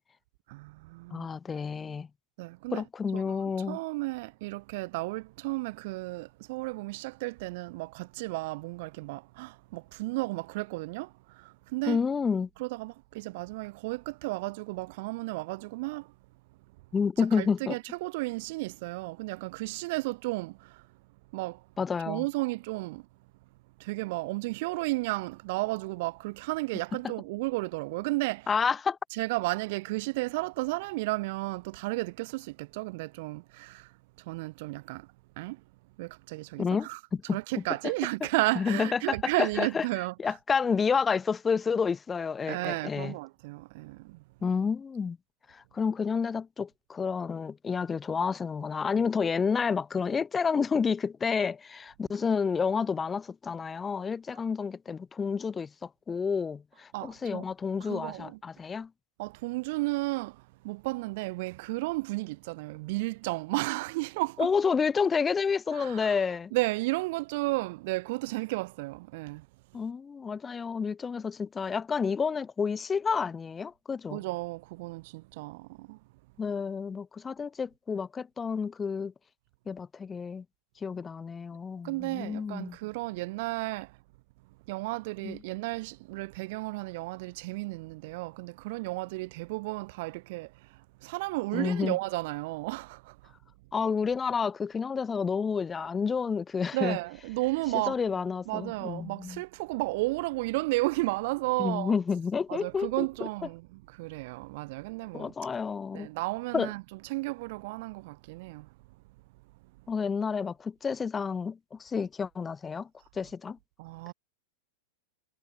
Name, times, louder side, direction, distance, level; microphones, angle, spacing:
voice 1, 0.5-1.3 2.4-2.8 3.1-3.2 3.7-12.0 12.6-16.1 17.4-20.7 21.3-21.6 22.1-23.0 23.8-28.5 29.1-33.9 34.3-35.1 35.4-35.6 36.0-37.0 37.3-40.1 42.5-44.2 56.9-57.4 57.9-58.3 59.2-64.5 65.7-66.1 66.5-69.4 74.1-76.0 81.8-83.9 84.7-90.5 91.0-93.1 96.7-98.0 98.5-101.9 102.5-105.3 105.9-106.8 107.1-108.7 113.8-114.1, right 22 dB, 50° right, 0.9 m, -33 dB
voice 2, 1.1-2.1 2.7-3.8 11.9-12.5 16.9-17.8 21.8-22.3 27.0-27.1 28.5-29.0 36.6-37.4 37.8-37.9 38.5-39.8 40.2-43.2 44.4-45.2 45.5-58.9 64.4-66.5 69.7-74.2 76.4-79.1 79.7-80.4 80.8-82.8 85.2-85.4 91.5-92.0 93.7-97.0 97.9-99.4 101.6-103.3 105.1-106.1 106.5-106.7 109.9-112.9 113.2-113.6, left 5 dB, 15° left, 0.3 m, -30 dB
figure-of-eight pair, 90°, 0 cm